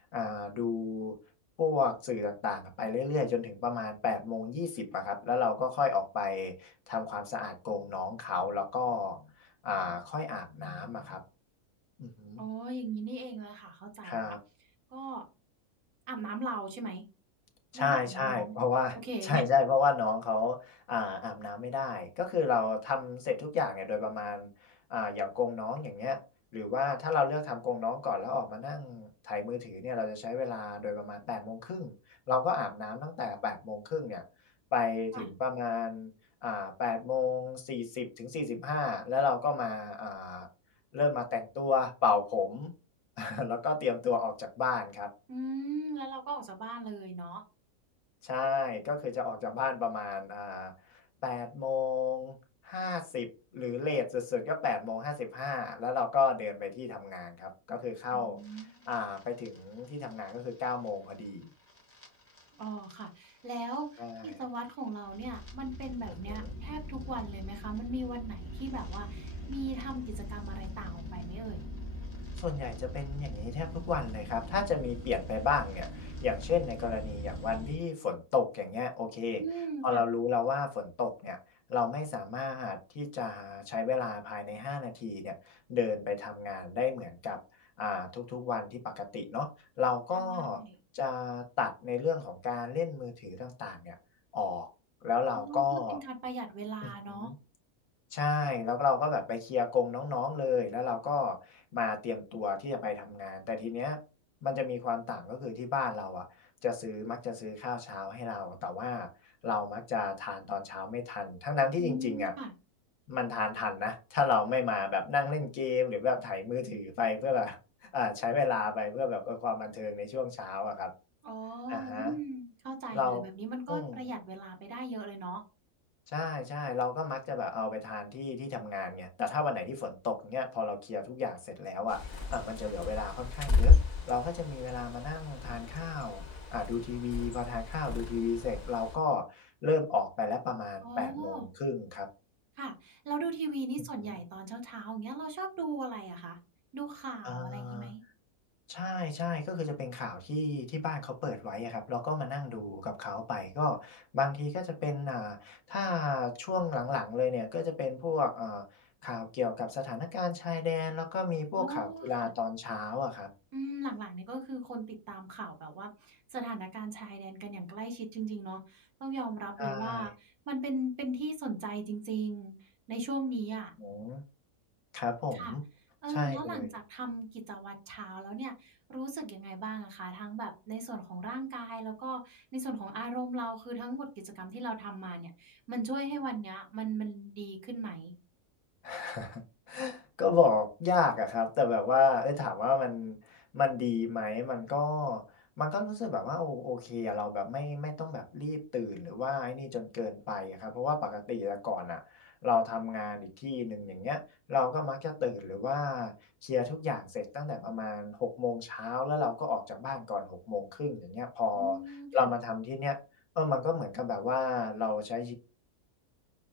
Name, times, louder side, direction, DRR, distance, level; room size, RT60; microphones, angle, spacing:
voice 1, 0.1-1.1 1.6-11.2 12.0-12.4 14.0-14.4 17.7-26.2 26.5-31.9 32.3-34.2 34.7-36.1 36.4-40.5 40.9-42.7 43.2-45.1 48.2-52.4 52.6-58.4 58.9-61.5 64.0-64.4 66.4-66.5 72.4-79.4 79.8-81.4 81.7-87.4 87.8-89.5 89.8-90.6 90.9-93.9 94.3-94.7 95.0-96.0 96.8-97.3 98.1-104.0 104.4-106.2 106.6-109.1 109.4-112.3 113.1-117.6 117.9-120.9 121.7-122.1 122.9-123.2 123.7-124.1 126.1-133.8 134.1-142.1 144.0-144.1 147.2-147.9 148.7-158.6 159.0-163.3 169.6-170.0 173.8-174.2 174.9-175.6 176.1-176.7 188.8-189.4 189.7-195.2 195.6-204.2 204.5-206.1 206.4-211.8 212.1-213.0 213.4-215.3, left 5 dB, 70° left, 5 dB, 1.1 m, -32 dB
voice 2, 12.4-14.3 14.9-15.2 16.1-17.0 17.7-18.6 19.0-19.4 35.1-35.3 45.3-47.4 58.1-58.9 62.6-71.6 79.4-80.0 90.1-90.7 95.3-97.3 111.8-112.5 121.2-125.4 140.8-141.5 142.6-146.4 146.7-148.0 161.6-162.3 163.5-172.5 172.9-173.7 175.3-175.6 176.0-184.1 184.3-188.1 211.6-212.3, right 2 dB, 75° right, 4 dB, 1.3 m, -38 dB
sound 1, 58.4-77.8, equal, 10° left, 0.7 m, -42 dB
Bird, 131.9-138.9, left 4 dB, 50° left, 0.5 m, -31 dB
5.7 x 2.1 x 2.3 m, 0.31 s
omnidirectional pair, 1.6 m